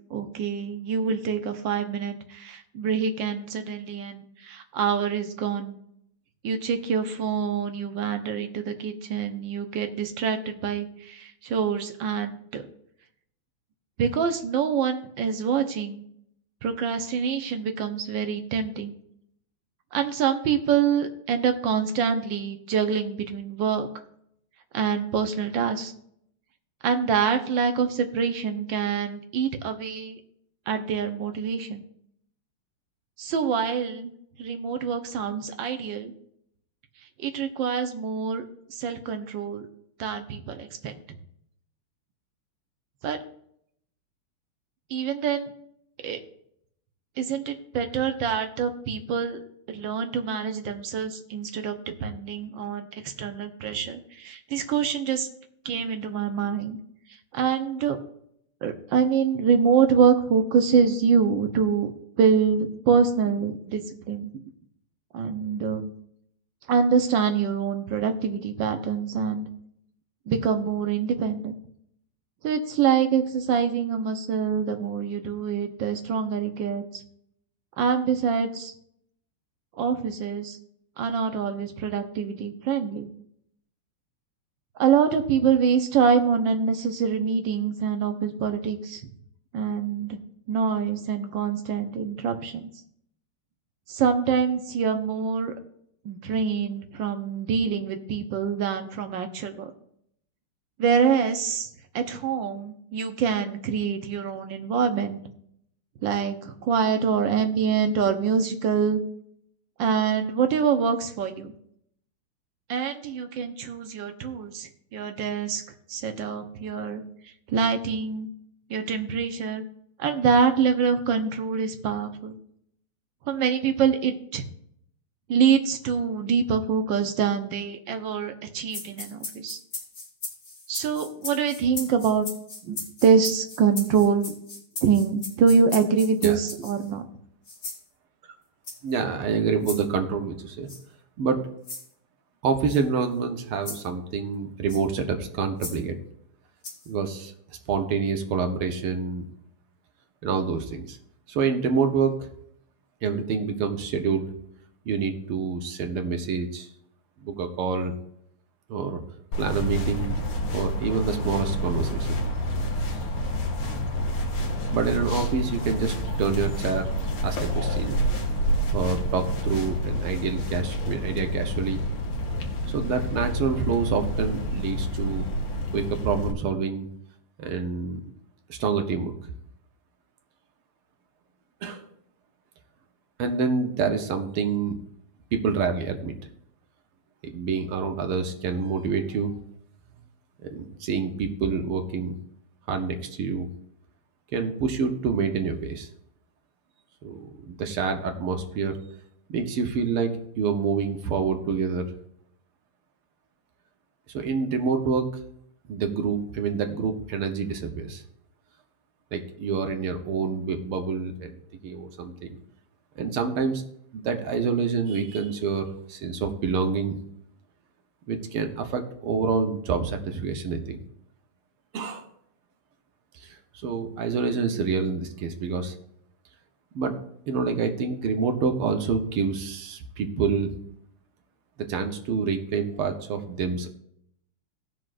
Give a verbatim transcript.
Okay, you will take a five minute break and suddenly an hour is gone. You check your phone, you wander into the kitchen, you get distracted by chores, and because no one is watching, procrastination becomes very tempting. And some people end up constantly juggling between work and personal tasks. And that lack of separation can eat away at their motivation. So while remote work sounds ideal, it requires more self control than people expect. But even then, i- isn't it better that the people learn to manage themselves instead of depending on external pressure? This question just came into my mind. And uh, I mean, remote work focuses you to build personal discipline and uh, understand your own productivity patterns and become more independent. So it's like exercising a muscle. The more you do it, the stronger it gets. And besides, offices are not always productivity friendly. A lot of people waste time on unnecessary meetings and office politics and noise and constant interruptions. Sometimes you're more drained from dealing with people than from actual work. Whereas at home, you can create your own environment, like quiet or ambient or musical, and whatever works for you. And you can choose your tools, your desk setup, your lighting, your temperature, and that level of control is powerful. For many people, it leads to deeper focus than they ever achieved in an office. So, what do you think about this control thing? Do you agree with Yeah, this or not? yeah, I agree about the control which you said. But office environments have something remote setups can't replicate because spontaneous collaboration and all those things. So in remote work, everything becomes scheduled. You need to send a message, book a call, or plan a meeting, or even the smallest conversation. But in an office, you can just turn your chair, ask a question, or talk through an ideal cash idea casually. So that natural flows often leads to quicker problem solving and stronger teamwork. And then there is something people rarely admit. Like being around others can motivate you, and seeing people working hard next to you can push you to maintain your pace. So the shared atmosphere makes you feel like you are moving forward together. So in remote work, the group, I mean that group energy disappears. Like you are in your own bu- bubble and thinking about something. And sometimes that isolation weakens your sense of belonging, which can affect overall job satisfaction, I think. So isolation is real in this case because, but you know, like I think remote work also gives people the chance to reclaim parts of themselves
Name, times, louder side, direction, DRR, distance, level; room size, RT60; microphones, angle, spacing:
voice 1, 0.1-5.7 6.4-12.6 14.0-16.0 16.6-19.0 19.9-23.9 24.7-25.9 26.8-30.2 30.7-31.8 33.2-34.1 34.4-36.1 37.2-38.4 38.7-39.6 40.0-40.9 43.0-43.2 44.9-45.5 46.0-46.2 47.2-49.4 49.7-52.9 53.2-55.3 55.6-56.8 57.3-58.0 58.6-61.9 62.2-64.3 65.1-65.9 66.7-69.5 70.3-71.5 72.4-77.0 77.8-78.7 79.8-80.6 81.0-83.1 84.8-89.0 89.5-90.2 90.5-92.6 93.9-95.5 96.0-99.7 100.8-101.7 101.9-105.2 106.0-109.0 109.8-111.5 112.7-115.6 115.9-117.0 117.5-118.3 118.7-119.6 120.0-122.3 123.3-124.4 125.3-129.6 130.7-132.3 132.6-134.3 134.8-137.1, right 6 dB, 65° right, 7 dB, 1.4 m, -25 dB
sound 1, 128.7-136.9 137.4-137.8 138.6-138.9 139.6-139.8 140.7-140.8 141.6-141.9 142.7-142.8 143.6-143.9 144.7-144.8 145.6-145.8 146.6-146.9, left 2 dB, 40° left, 2.6 m, -37 dB
voice 2, 138.8-140.7 141.2-141.4 142.4-146.0 146.9-147.3 147.7-149.3 150.2-151.0 151.3-152.3 153.0-154.3 154.9-156.7 157.2-157.9 158.7-159.0 159.4-160.2 160.5-162.2 164.7-166.9 167.2-168.0 168.7-171.8 172.7-175.3 175.7-176.9 177.4-178.0 178.5-179.1 181.6-181.8 183.2-184.8 185.3-186.2 187.2-189.3 190.4-192.2 192.7-193.5 194.3-195.9 197.0-198.7 199.3-201.9 204.1-205.1 205.7-208.0 209.1-211.3 211.6-212.4 213.0-213.6 213.9-216.9 218.1-220.8 221.7-222.0 223.2-225.7 226.8-226.9 227.3-230.5 231.7-233.7, right 5 dB, 85° right, 5 dB, 1.9 m, -27 dB
sound 2, 159.3-176.3, equal, 70° left, 2.0 m, -28 dB
18.0 x 6.1 x 2.5 m, 0.71 s
omnidirectional pair, 2.4 m